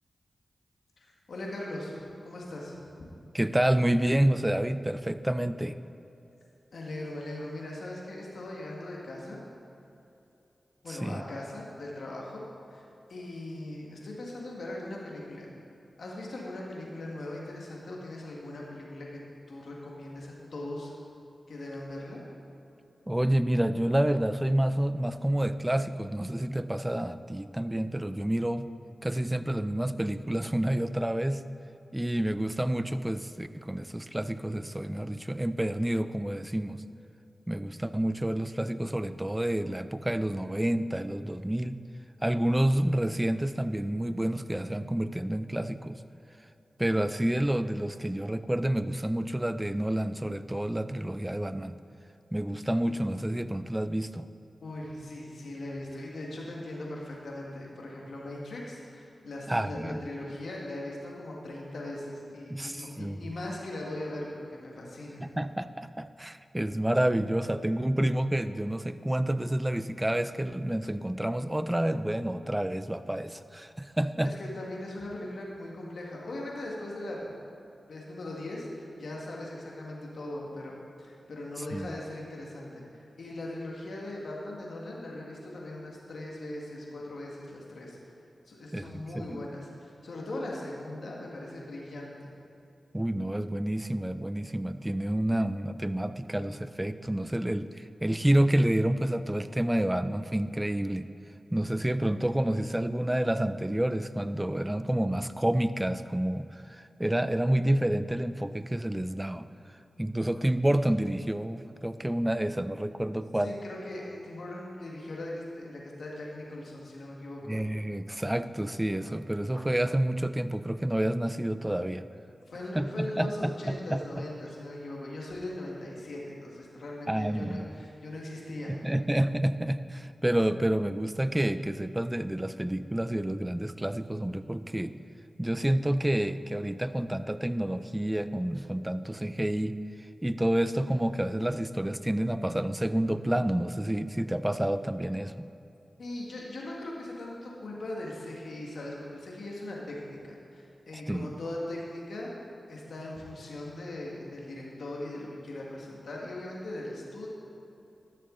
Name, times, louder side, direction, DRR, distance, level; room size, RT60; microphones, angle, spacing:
voice 1, 1.0-1.9 2.2-2.8 6.7-9.4 10.8-12.4 12.7-12.8 13.1-15.5 16.0-19.2 19.5-20.9 21.5-22.2 54.6-65.2 74.2-77.2 77.9-88.0 88.5-92.3 113.4-117.6 122.5-128.9 146.0-152.4 152.7-157.3, left 1 dB, 80° left, -3 dB, 1.7 m, -39 dB
voice 2, 3.3-5.8 10.9-11.2 23.1-28.7 29.0-31.4 31.9-36.8 37.5-41.8 42.2-46.0 46.8-51.8 52.3-54.3 59.5-60.0 62.5-63.2 65.2-74.3 81.7-81.9 88.7-89.4 92.9-101.1 101.5-113.5 117.5-122.1 122.7-124.0 127.1-127.7 128.7-135.0 135.4-145.5 151.1-151.3, right 1 dB, 15° right, 12 dB, 0.4 m, -29 dB
13.5 x 6.7 x 3.9 m, 2.9 s
cardioid pair, 40°, 0 cm